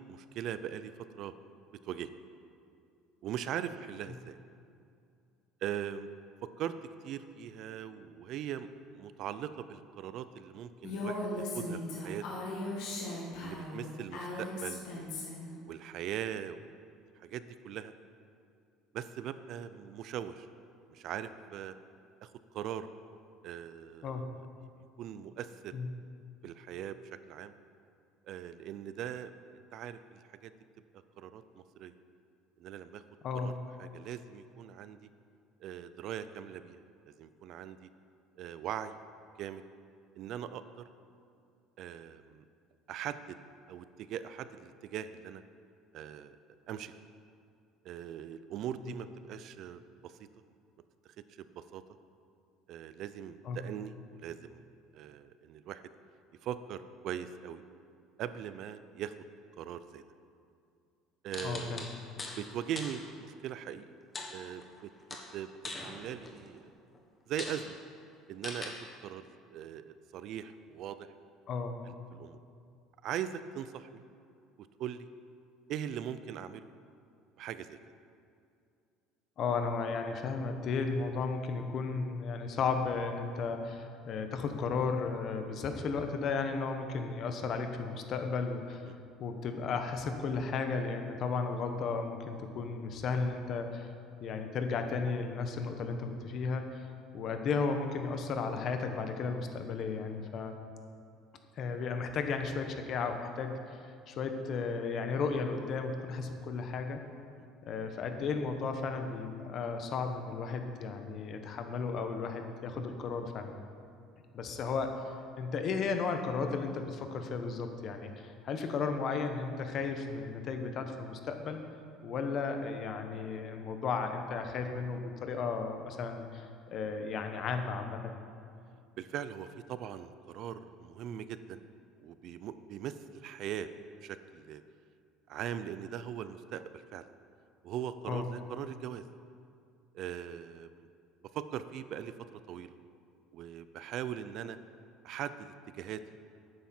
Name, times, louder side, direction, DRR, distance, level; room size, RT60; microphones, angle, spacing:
voice 1, 0.1-1.3 1.8-2.1 3.2-4.4 5.6-6.1 6.6-6.7 7.0-12.2 13.4-15.2 15.7-16.7 17.2-17.9 18.9-20.5 20.9-21.7 22.2-22.9 23.4-24.5 25.0-25.7 26.4-27.5 28.3-30.5 31.2-31.9 32.6-33.0 33.3-33.5 33.8-35.1 35.6-36.8 37.1-37.9 38.4-38.9 39.4-39.6 40.2-40.6 41.8-42.4 42.9-43.4 43.7-45.4 45.9-46.4 46.7-46.9 47.8-50.1 51.4-51.8 52.7-54.6 54.9-55.8 56.4-57.6 58.2-59.1 59.6-60.0 61.2-61.9 62.3-63.9 64.3-64.9 65.3-65.5 65.8-66.7 67.3-67.8 68.3-68.8 69.0-71.1 71.9-72.4 73.0-74.0 74.6-75.1 75.7-76.7 77.4-77.8 88.9-89.0 107.4-107.5 129.0-131.6 132.0-133.7 134.0-134.6 135.3-137.0 137.6-139.0 139.9-140.9 141.3-142.7 143.3-144.6 145.0-146.0, right 10 dB, 55° right, 12 dB, 0.5 m, -40 dB
Female speech woman speaking, 10.8-15.5, left 2 dB, 75° left, 2.5 m, -38 dB
sound 1, 61.3-62.4 62.8-63.0 64.1-64.8 65.1-66.5 66.9-67.0 67.4-67.7 68.4-68.7, left 3 dB, 20° left, 1.4 m, -41 dB
voice 2, 61.4-61.8 71.5-71.8 79.4-88.9 89.2-93.9 94.2-100.5 101.6-107.0 107.7-113.5 114.3-121.6 122.0-128.2 138.1-138.3, left 4 dB, 45° left, 6 dB, 1.1 m, -34 dB
12.0 x 9.4 x 4.4 m, 2.4 s
cardioid pair, 135°, 0 cm